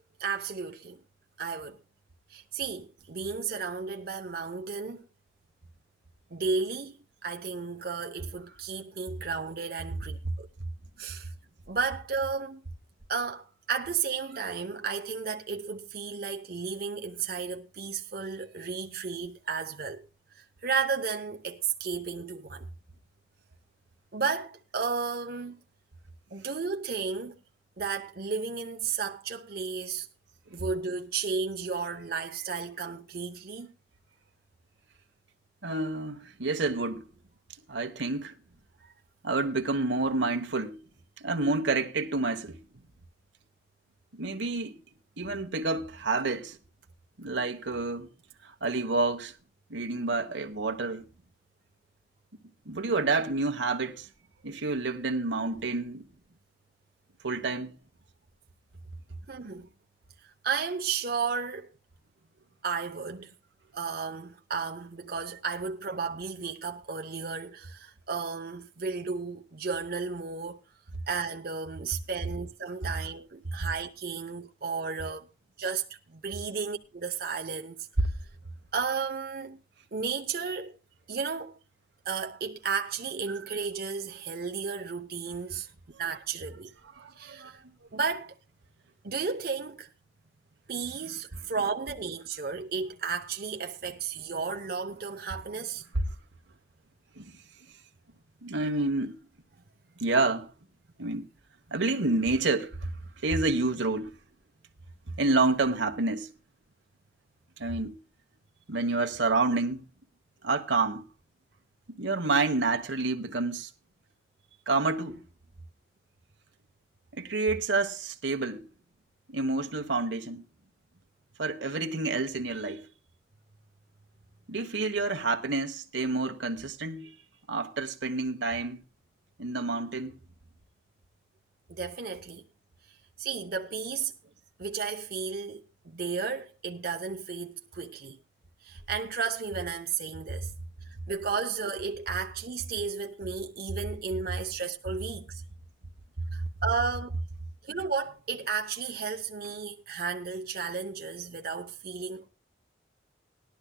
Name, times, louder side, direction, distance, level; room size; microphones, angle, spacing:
voice 1, 0.2-1.0 1.4-1.8 2.3-5.1 6.3-7.0 7.2-10.5 11.0-11.3 11.7-12.6 13.1-20.1 20.3-22.7 24.1-25.6 26.3-27.4 27.8-30.1 30.5-33.7 38.8-38.9 59.3-59.7 60.2-61.7 62.6-63.3 63.7-70.6 71.1-75.3 75.6-78.1 78.7-79.6 79.9-80.8 81.1-81.6 82.1-85.7 86.0-86.7 87.2-87.6 87.9-88.4 89.0-89.9 90.7-95.9 131.7-132.4 133.2-134.1 134.6-138.2 138.6-140.5 141.1-145.4 146.3-147.2 147.6-152.3, right 5 dB, 55° right, 0.8 m, -33 dB
voice 2, 35.6-37.1 37.7-38.3 39.2-40.8 41.2-42.6 44.1-44.8 45.2-46.6 47.2-48.1 48.4-49.3 49.7-51.0 52.7-54.1 54.4-56.1 57.2-57.8 83.3-83.4 87.0-87.5 97.2-97.3 98.4-99.2 100.0-100.5 101.0-101.3 101.7-102.9 103.2-104.1 105.1-106.3 107.6-108.0 108.7-109.8 110.4-111.1 112.0-113.7 114.7-115.2 117.1-118.7 119.3-120.4 121.4-122.9 124.5-127.1 127.5-128.8 129.4-130.1, right 3 dB, 90° right, 1.2 m, -29 dB
19.0 x 11.5 x 2.2 m
head